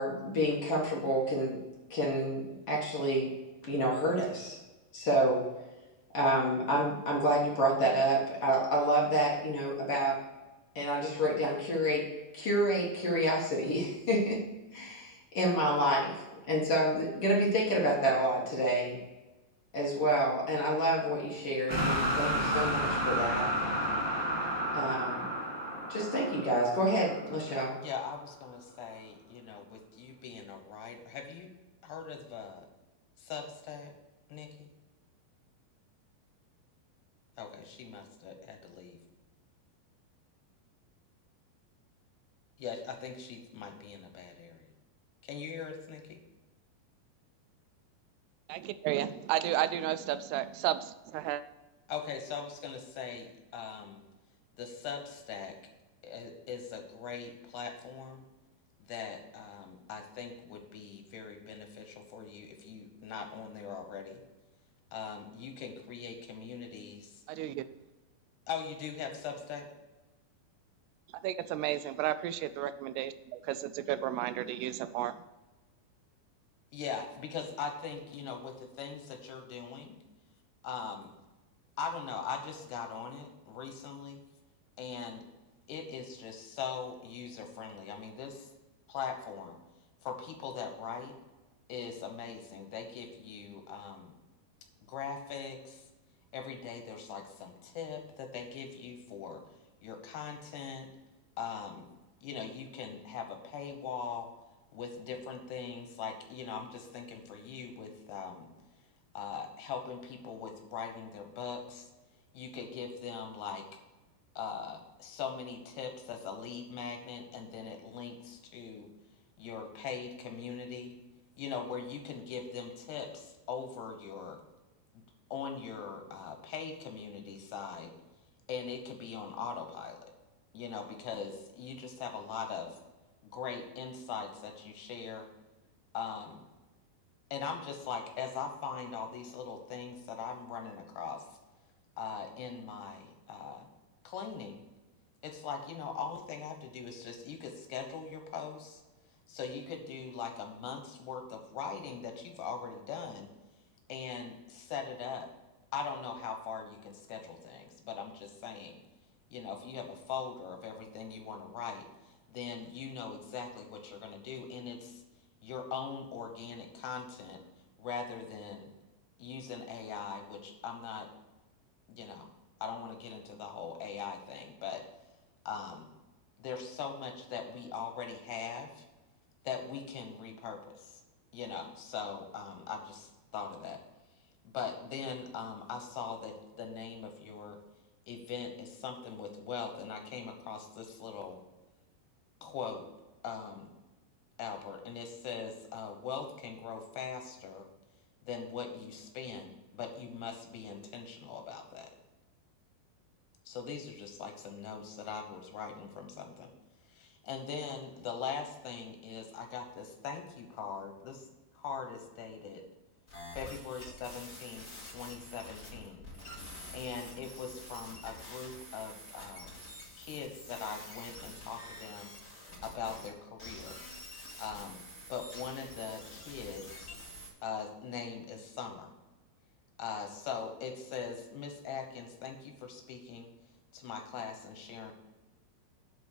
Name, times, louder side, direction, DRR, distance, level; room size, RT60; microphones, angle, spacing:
voice 1, 0.0-1.6 1.9-3.3 3.6-4.6 4.9-5.5 6.1-10.2 10.8-12.1 12.3-14.4 14.7-19.0 19.7-23.5 24.7-25.3 25.9-27.8, right 1 dB, 50° left, -3 dB, 1.8 m, -29 dB
sound 1, 21.7-27.7, equal, 15° right, 1.5 m, -32 dB
voice 2, 27.7-31.5 31.8-32.7 33.2-33.9 34.3-34.7 37.4-39.0 42.6-44.7 45.2-46.2 51.9-54.0 54.6-55.6 56.0-58.2 58.9-64.2 64.9-67.2 68.5-69.7 76.7-80.0 80.6-81.2 81.8-84.2 84.8-85.3 85.7-88.5 88.9-89.6 90.0-91.2 91.7-94.2 94.9-95.9 96.3-99.4 99.8-100.9 101.4-101.9 102.2-104.3 104.7-108.5 109.1-111.9 112.3-113.6 114.4-118.9 119.4-120.9 121.4-124.4 124.9-125.0 125.3-127.9 128.5-130.0 130.5-132.8 133.2-135.3 135.9-136.4 137.3-141.2 142.0-143.7 144.0-144.6 145.2-148.8 149.3-153.3 153.9-155.3 155.7-158.8 159.3-165.0 165.4-167.4 167.8-168.7 169.2-171.1 171.9-172.3 172.6-174.8 175.5-175.9 176.4-178.9 179.4-181.0 181.3-183.8 184.4-187.6 188.1-191.4 192.4-192.9 193.2-193.7 194.4-197.7 198.2-201.9 203.5-206.5 206.9-211.3 211.5-212.6 213.3-216.0 216.7-219.5 219.9-222.1 222.6-223.8 224.4-224.8 225.1-226.9 227.4-228.9 229.8-233.3 233.7-234.9, left 6 dB, 85° left, 5 dB, 3.3 m, -41 dB
voice 3, 48.5-51.4 67.3-67.6 71.2-75.2, right 12 dB, 85° right, 12 dB, 2.6 m, -33 dB
sound 2, 213.1-223.1 223.4-227.3, left 1 dB, 25° left, 3.0 m, -48 dB
9.5 x 4.4 x 6.5 m, 1.1 s
omnidirectional pair, 4.7 m